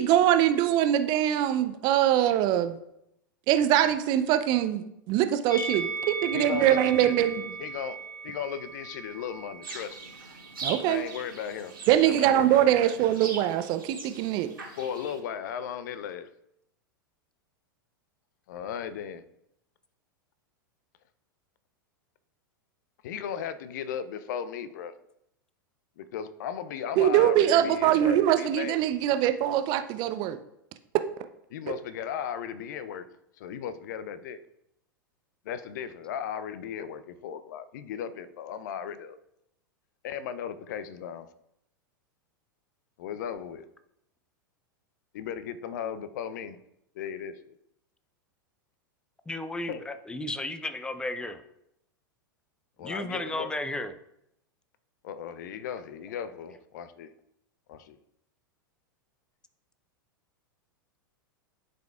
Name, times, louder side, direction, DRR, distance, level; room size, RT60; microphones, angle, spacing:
voice 1, 0.0-2.8 3.5-7.4 10.6-11.0 11.9-14.5 27.0-30.4, right 11 dB, 40° right, 10 dB, 0.5 m, -23 dB
Musical instrument, 5.5-10.7 11.0-11.2, right 4 dB, 85° left, 2.4 m, -37 dB
voice 2, 6.2-7.2 7.6-10.0 10.9-11.7 12.0-12.9 14.8-16.3 18.5-19.2 23.0-24.9 26.0-28.8 31.5-33.0 33.4-34.4 35.5-39.2 40.0-41.3 43.0-43.6 45.1-46.6 47.0-47.6 49.7-49.8 52.8-53.5 55.0-57.1 57.7-58.0, left 8 dB, 55° left, 13 dB, 0.6 m, -36 dB
sound 1, 9.6-15.2, right 3 dB, 85° right, 2.1 m, -42 dB
voice 3, 49.3-51.4 52.8-53.9, left 2 dB, 5° left, 11 dB, 0.5 m, -34 dB
11.5 x 5.1 x 2.4 m, 0.79 s
figure-of-eight pair, 95°, 11 cm